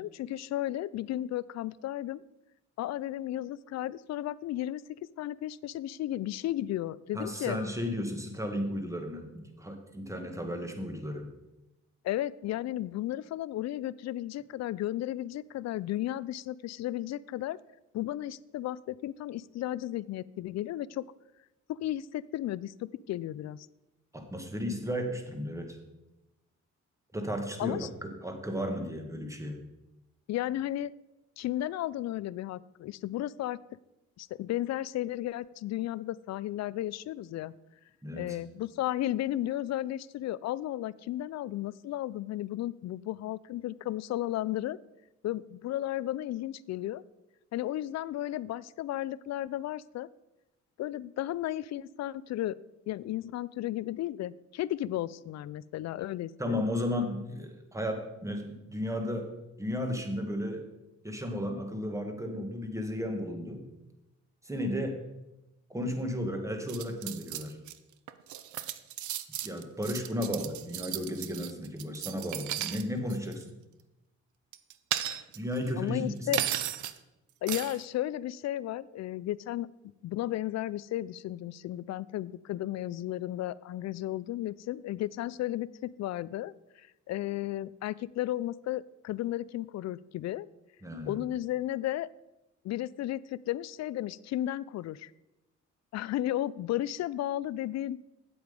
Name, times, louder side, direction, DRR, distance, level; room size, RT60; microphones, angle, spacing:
voice 1, 0.0-2.2 2.8-4.8 5.2-7.6 12.0-17.6 17.9-21.1 21.7-23.7 27.6-27.9 30.3-30.9 31.4-33.6 34.2-37.5 38.1-44.8 45.2-47.0 47.5-50.1 50.8-52.6 52.9-56.7 75.8-76.4 77.4-79.7 80.0-90.5 91.1-92.1 92.6-95.1 95.9-98.0, left 14 dB, 60° left, 20 dB, 0.4 m, -34 dB
voice 2, 7.1-11.3 24.1-25.8 27.1-29.6 38.0-38.4 56.4-59.3 59.6-60.6 61.0-63.6 64.4-65.0 65.7-67.6 69.4-73.5 75.1-76.3 90.8-91.1, equal, 10° right, 4 dB, 1.8 m, -34 dB
Indoor Silverware Clinking Various, 66.7-67.7 68.1-72.8 73.1-73.4 74.5-75.6 76.3-77.0 77.5-77.8, right 12 dB, 75° right, 0.7 m, -35 dB
8.7 x 7.9 x 5.2 m, 0.96 s
cardioid pair, 90°, 30 cm